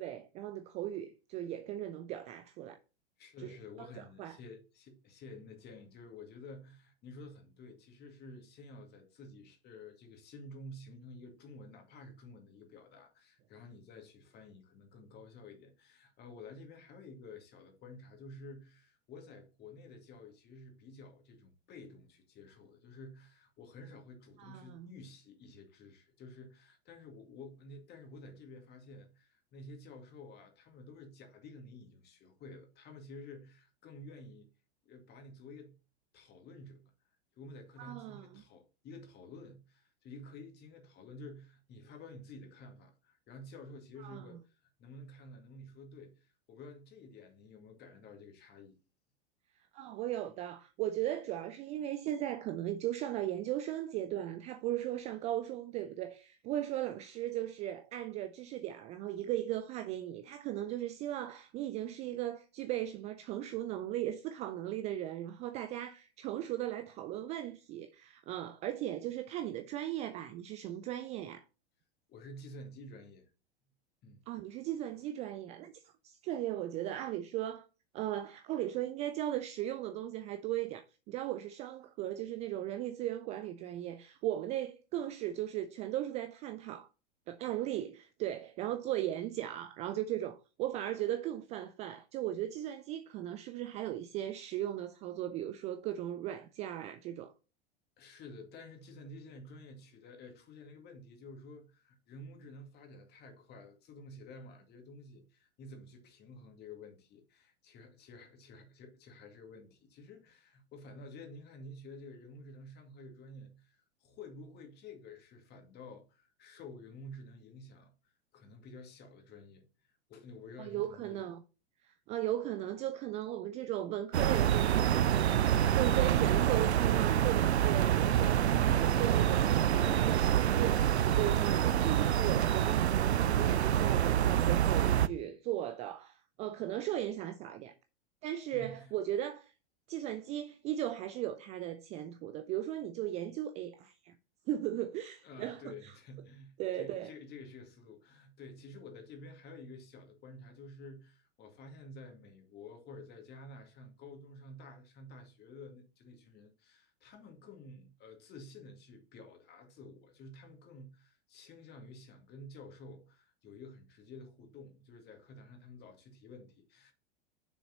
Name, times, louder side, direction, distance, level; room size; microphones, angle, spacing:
voice 1, 0.0-2.8 3.4-3.9 4.2-4.4 24.4-24.9 37.8-38.4 44.0-44.2 49.7-71.4 74.3-77.7 77.9-86.9 87.3-97.3 120.6-121.4 121.8-137.7 138.2-139.5 139.9-144.1 144.5-145.7 146.6-147.1, right 13 dB, 20° right, 0.4 m, -37 dB
voice 2, 3.2-34.5 34.9-35.7 36.1-36.8 37.4-48.8 72.1-73.3 74.0-74.2 98.0-117.9 118.3-119.7 120.1-121.3 138.5-138.9 145.2-166.9, left 2 dB, 30° left, 2.2 m, -51 dB
sound 1, 124.1-135.1, right 10 dB, 75° right, 0.5 m, -27 dB
6.9 x 6.2 x 4.0 m
figure-of-eight pair, 95°, 33 cm